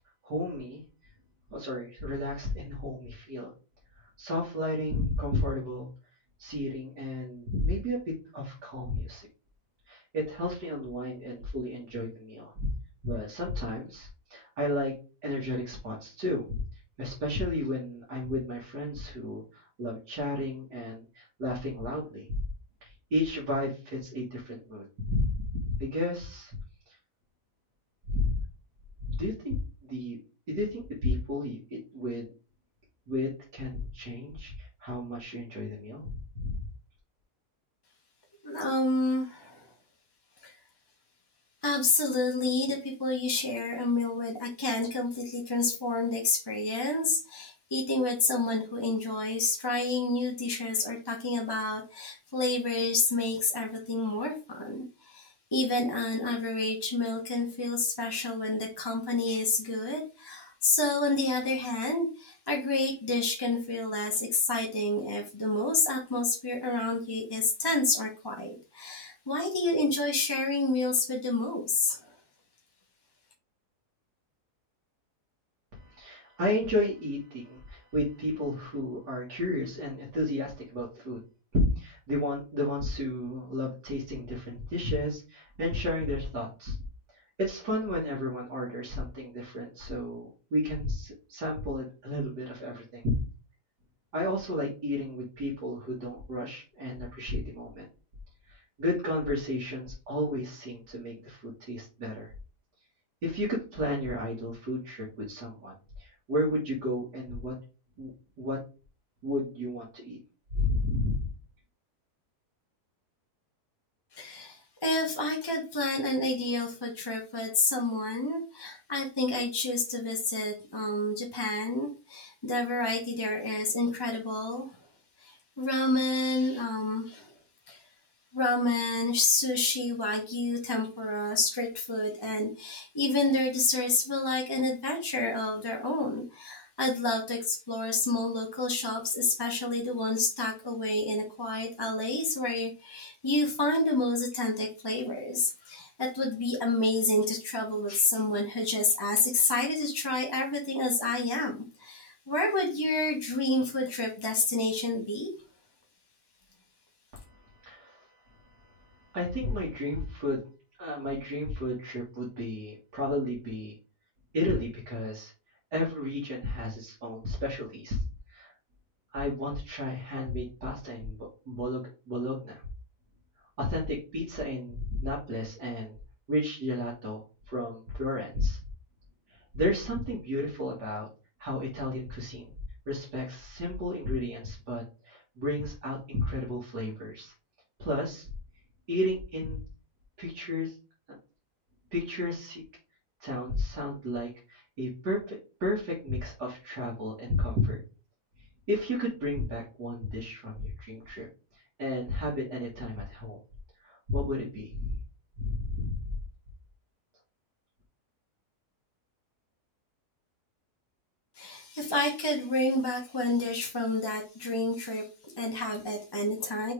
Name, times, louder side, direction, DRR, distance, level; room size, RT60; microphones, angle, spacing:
voice 1, 0.2-0.8 1.5-3.5 3.9-5.9 6.4-9.3 9.9-12.7 13.0-14.9 15.2-16.6 17.0-22.4 22.8-26.5 26.9-27.0 28.1-28.4 29.1-29.6 29.9-30.2 30.5-31.6 31.9-32.3 33.1-36.6 75.7-81.2 81.5-86.8 87.1-93.2 94.1-97.9 98.5-102.3 103.2-107.5 108.0-108.1 108.4-108.6 109.2-110.2 110.5-111.3 157.6-158.1 159.1-160.4 160.8-163.7 164.3-165.3 165.7-168.0 168.3-168.5 169.1-171.2 171.5-172.6 173.6-176.0 176.3-177.2 177.5-178.6 179.3-181.1 181.4-182.5 182.9-187.3 187.8-188.3 188.9-189.6 190.2-190.8 191.1-191.2 191.9-192.6 193.2-197.8 198.7-201.3 201.5-203.4 203.8-204.9 205.4-206.2, left 1 dB, 85° right, -4 dB, 2.6 m, -32 dB
voice 2, 38.4-39.7 40.4-40.6 41.6-72.0 114.1-124.7 125.2-127.3 127.7-127.8 128.3-155.3 211.3-216.7, left 2 dB, 15° left, 0 dB, 0.9 m, -29 dB
6.4 x 3.5 x 4.8 m, 0.33 s
omnidirectional pair, 1.7 m